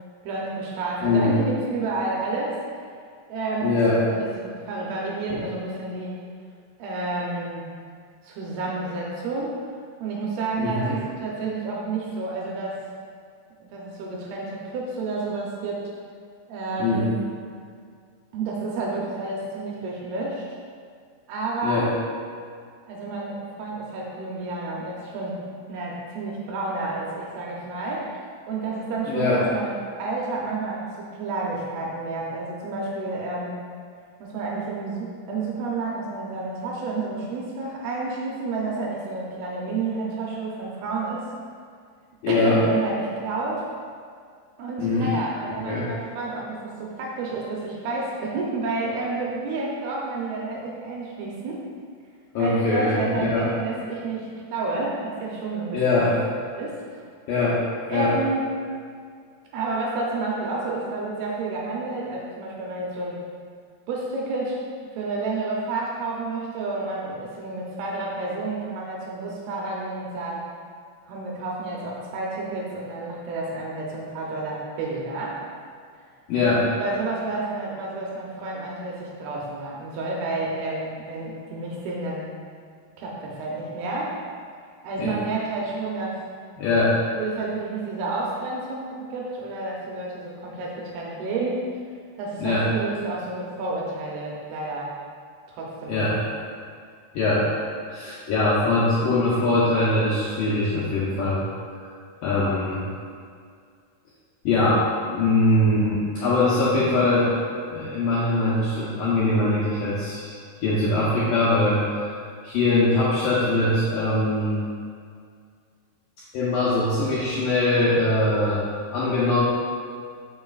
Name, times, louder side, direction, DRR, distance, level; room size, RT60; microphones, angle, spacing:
voice 1, 0.2-2.6 3.3-6.2 6.8-7.7 8.2-9.5 10.0-12.8 13.7-15.9 16.5-17.2 18.3-20.4 21.3-21.9 22.9-28.2 28.5-33.6 34.2-41.3 42.3-43.7 44.6-51.7 52.4-56.1 56.5-57.0 57.9-58.5 59.5-63.2 63.9-64.6 64.9-70.4 71.1-75.4 76.4-82.3 83.0-84.2 84.8-86.2 87.2-91.6 92.2-94.9 95.5-96.0, right 3 dB, 75° right, -3 dB, 2.5 m, -30 dB
voice 2, 1.0-1.3 3.6-4.0 5.3-5.4 10.6-11.0 16.8-17.1 21.6-21.9 29.1-29.4 42.2-42.6 44.8-45.2 45.7-45.9 52.3-53.5 55.7-56.2 57.3-57.6 57.9-58.1 76.3-76.7 85.0-85.1 86.6-87.0 92.4-92.6 95.9-96.2 97.1-97.5 97.9-101.4 102.2-102.8 104.5-104.8 105.1-107.3 107.7-112.1 112.4-114.6 116.3-118.6 118.9-119.4, left 2 dB, 80° left, -9 dB, 2.0 m, -22 dB
7.1 x 6.0 x 2.4 m, 2.1 s
omnidirectional pair, 4.9 m